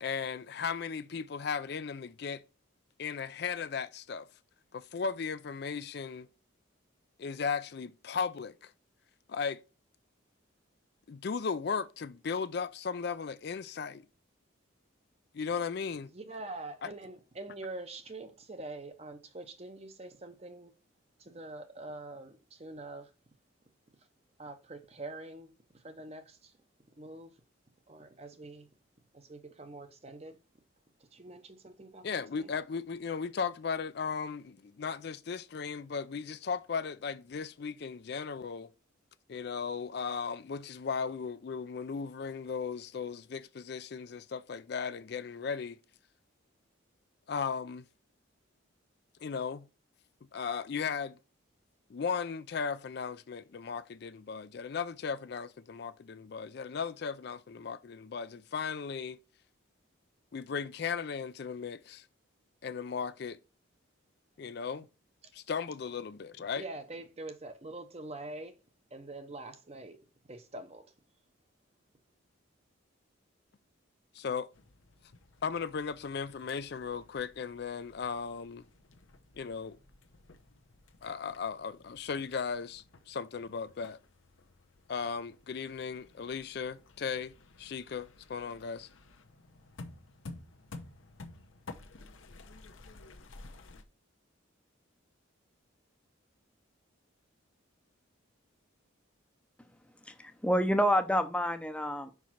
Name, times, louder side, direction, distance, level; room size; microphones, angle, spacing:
voice 1, 0.0-2.4 3.0-4.3 4.7-6.3 7.2-8.7 9.3-9.6 11.1-14.1 15.3-16.1 16.8-16.9 32.0-38.7 39.3-45.8 47.3-47.8 49.2-49.7 50.3-51.2 51.9-59.2 60.3-62.1 62.6-63.4 64.4-64.9 65.3-66.6 74.1-74.5 75.4-78.6 79.4-79.8 81.0-84.0 84.9-87.3 87.6-88.9, left 6 dB, 50° left, 0.4 m, -36 dB
voice 2, 16.1-20.7 21.2-23.1 24.0-24.1 24.4-26.5 27.0-27.4 27.9-28.7 29.1-30.4 31.0-32.5 65.2-65.3 66.5-68.6 68.9-70.9, right 2 dB, 30° right, 0.7 m, -45 dB
sound 1, 74.5-93.8, left 2 dB, 75° left, 0.9 m, -53 dB
voice 3, 100.1-102.1, equal, 5° left, 0.6 m, -28 dB
5.2 x 4.7 x 5.7 m
head